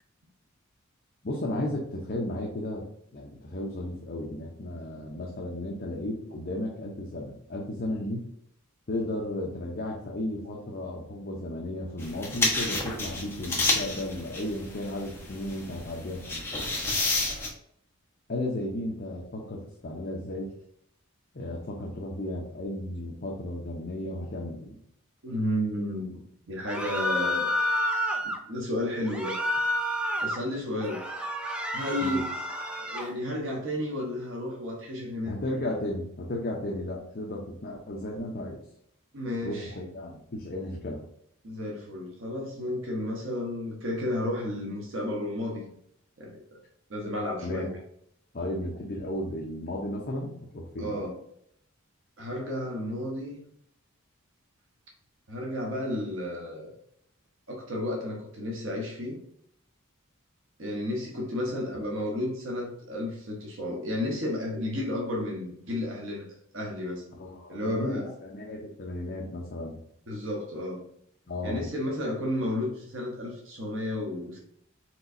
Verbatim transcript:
بص انا عايزك تتخيل معايا كده، يعني تخيل ظريف قوي ان احنا مثلا ان انت لقيت قدامك آلة زمن. آلة الزمن دي تقدر ترجعك في اي فتره حقبه زمنيه في الماضي، تقدر تطلع بيك في المستقبل اي كان عدد السنين انت هتعديها فيه. آلة زي دي انت هتفكر تستعملها ازاي؟ آه، هتفكر تروح بيها في اي فتره زمنيه وهتعمل ايه؟ امم دي حاجة ده سؤال حلو ده. بس عندي سؤال، هل يعني هرجع تاني ولا هروح واتحشر هناك؟ هترجع تاني هترجع تاني لا، تقدر تتنقل زي ما انت عايز. تروح ماشي. وترجع مفيش اي مشكله. زي الفل، خلاص ممكن مثلا كده كده هروح المستقبل والماضي، يعني لازم ألعب شوية. تمام. طيب نبتدي الاول بالماضي، مثلا هتروح فين؟ اه، هرجع الماضي. هرجع بقى ل- أكتر وقت أنا كنت نفسي أعيش فيه. يعني نفسي كنت مثلا أبقى مولود سنة ألف وتسعمية، يعني نفسي أبقى الجيل الأكبر مني، جيل أهلنا، أهلي مثلا. اللي هو اه جيل بقى التسعينات الثمانينات مثلا. بالظبط اه. يعني اه. نفسي مثلا أكون مولود في سنة ألف وتسعمية وستين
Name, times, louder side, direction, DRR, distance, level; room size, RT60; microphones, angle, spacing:
voice 1, 1.2-2.8 3.1-8.2 8.9-16.8 18.3-20.5 21.3-24.8 32.0-32.2 35.2-38.6 39.4-41.0 47.4-47.7 48.3-51.0 67.1-69.8 71.3-71.6, left 1 dB, 45° left, -2 dB, 0.7 m, -34 dB
sound 1, 12.0-17.5, left 2 dB, 10° left, 0.9 m, -30 dB
voice 2, 25.2-26.2 26.5-27.5 28.5-29.4 30.2-31.0 31.7-32.3 32.8-35.3 39.1-39.8 41.4-45.7 46.2-46.6 46.9-47.8 50.8-51.2 52.2-53.4 55.3-56.7 57.5-59.2 60.6-66.3 66.5-67.0 67.5-68.1 70.1-70.8 71.4-74.4, left 1 dB, 65° right, -2 dB, 1.1 m, -32 dB
sound 2, 26.7-28.4 29.1-30.4 30.8-33.1, left 1 dB, 5° right, 0.4 m, -29 dB
4.5 x 3.9 x 2.6 m, 0.71 s
head